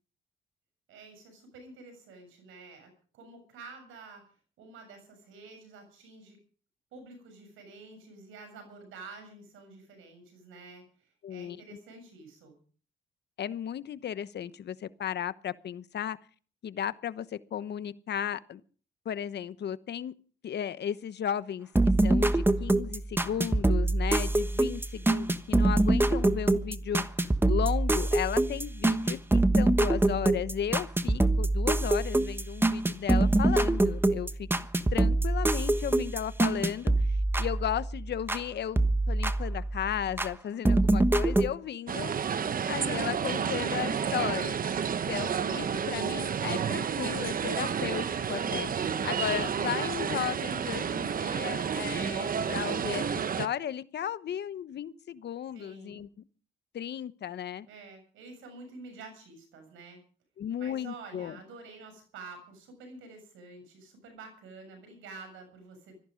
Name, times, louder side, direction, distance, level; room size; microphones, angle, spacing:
voice 1, 0.9-4.2 4.6-6.4 6.9-12.5 55.5-56.1 57.7-60.0 60.6-66.0, right 3 dB, 85° right, 7.1 m, -49 dB
voice 2, 11.2-11.6 13.4-16.2 16.6-17.3 17.5-18.6 19.0-20.1 20.4-21.7 22.0-34.5 34.9-38.8 39.1-42.1 42.7-44.6 45.1-48.7 49.0-56.1 56.7-57.7 60.4-61.4, left 9 dB, 60° left, 1.0 m, -35 dB
sound 1, 21.8-38.4 38.8-40.3 40.6-41.5, right 2 dB, 10° right, 1.2 m, -25 dB
sound 2, 41.9-53.5, right 7 dB, 45° right, 1.1 m, -30 dB
17.0 x 14.0 x 5.2 m
cardioid pair, 90°, 20 cm